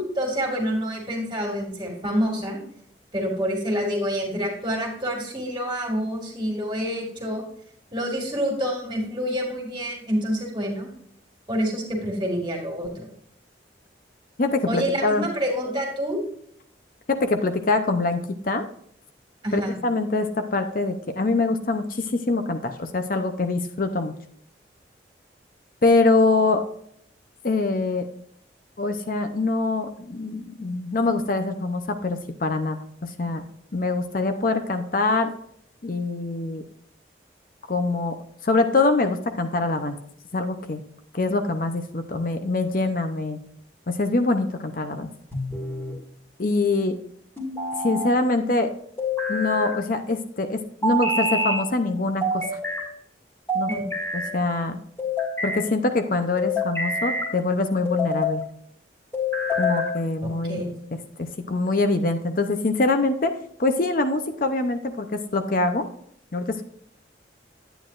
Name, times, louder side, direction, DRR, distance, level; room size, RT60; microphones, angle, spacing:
voice 1, 0.0-2.6 3.1-7.4 7.9-10.9 11.5-13.1 14.7-16.2 19.4-19.8 53.7-53.8 60.4-60.7, equal, 25° right, -1 dB, 2.2 m, -27 dB
voice 2, 14.4-15.3 17.1-18.6 19.5-24.1 25.8-26.6 27.4-28.1 28.8-33.4 33.7-35.3 35.8-36.6 37.7-38.1 38.4-40.0 40.3-40.8 41.1-43.4 43.9-45.1 46.4-47.0 47.8-48.7 49.3-52.4 53.5-53.7 54.1-54.8 55.4-58.4 59.6-60.6 61.2-63.3 63.6-65.8 66.3-66.6, left 3 dB, 50° left, 7 dB, 0.6 m, -24 dB
sound 1, 45.3-46.0 47.4-48.1 49.0-49.8 50.8-51.6 52.2-52.9 53.5-54.4 55.0-55.6 56.4-57.3 57.8-58.4 59.1-60.0, left 1 dB, 15° left, 1.9 m, -26 dB
9.7 x 9.0 x 2.5 m, 0.67 s
head